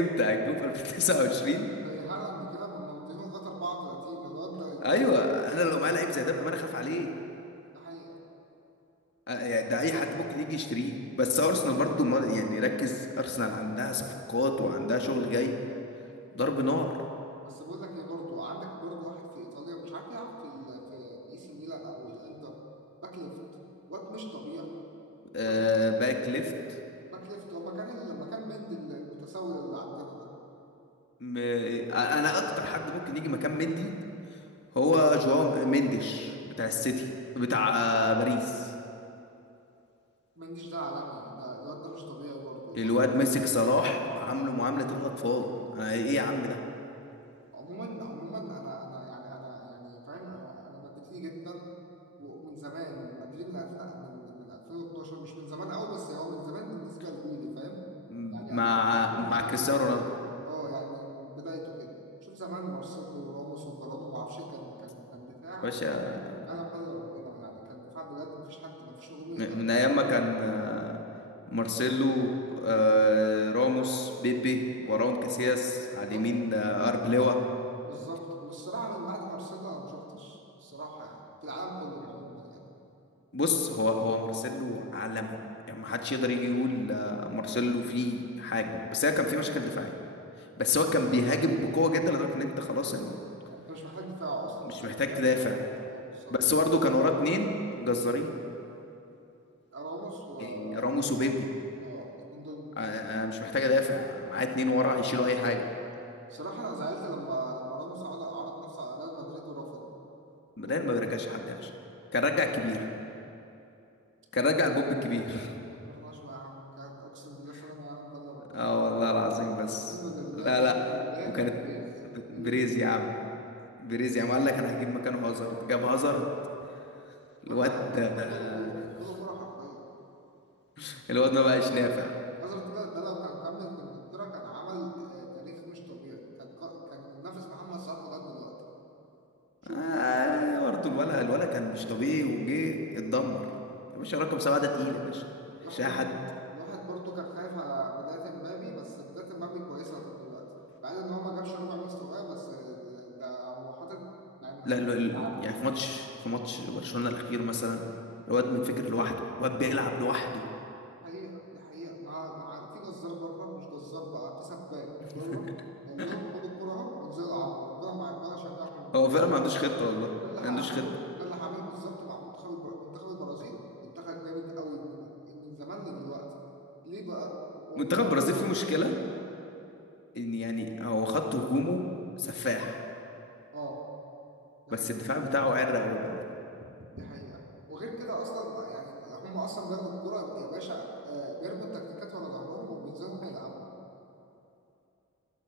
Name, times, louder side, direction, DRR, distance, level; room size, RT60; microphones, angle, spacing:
voice 1, 0.0-1.7 4.8-7.1 9.3-15.5 16.3-17.0 25.3-26.5 31.2-33.9 34.8-37.1 37.4-38.7 42.7-45.5 45.7-46.6 58.1-60.1 65.6-66.3 69.4-71.0 71.5-72.3 72.6-77.4 83.3-85.3 85.7-89.9 90.6-93.2 94.8-95.6 96.4-98.4 100.5-101.5 102.8-105.6 110.6-111.7 112.1-112.8 114.3-115.5 118.5-119.9 120.4-120.7 121.3-121.5 122.4-123.1 123.8-126.3 127.5-128.7 130.8-132.2 139.7-143.4 143.9-145.2 145.7-146.1 154.7-157.9 158.3-160.4 166.0-166.1 168.9-170.1 170.4-170.7 177.8-179.0 180.1-181.9 182.2-182.8 184.7-186.2, left 2 dB, 55° left, 3 dB, 1.8 m, -28 dB
voice 2, 1.8-4.9 7.7-8.2 17.4-22.6 23.0-23.4 23.9-24.7 25.4-25.6 27.1-30.3 40.4-43.0 46.2-46.3 47.5-51.7 52.2-57.9 58.3-59.8 60.4-62.0 62.2-65.7 66.5-69.8 76.1-76.3 77.8-82.6 93.5-95.2 95.9-96.4 99.7-100.9 101.8-102.8 106.3-109.9 110.7-110.8 115.1-118.7 119.7-121.9 122.3-122.7 127.5-129.8 132.4-138.5 139.6-139.8 145.6-146.2 146.5-150.5 150.8-154.1 154.4-155.6 161.0-165.5 165.8-169.1 170.2-176.3 176.8-178.1 183.5-183.8 184.7-184.9 186.6-187.4 187.7-193.6, right 1 dB, 60° right, 0 dB, 3.0 m, -39 dB
28.0 x 13.0 x 7.5 m, 2.8 s
head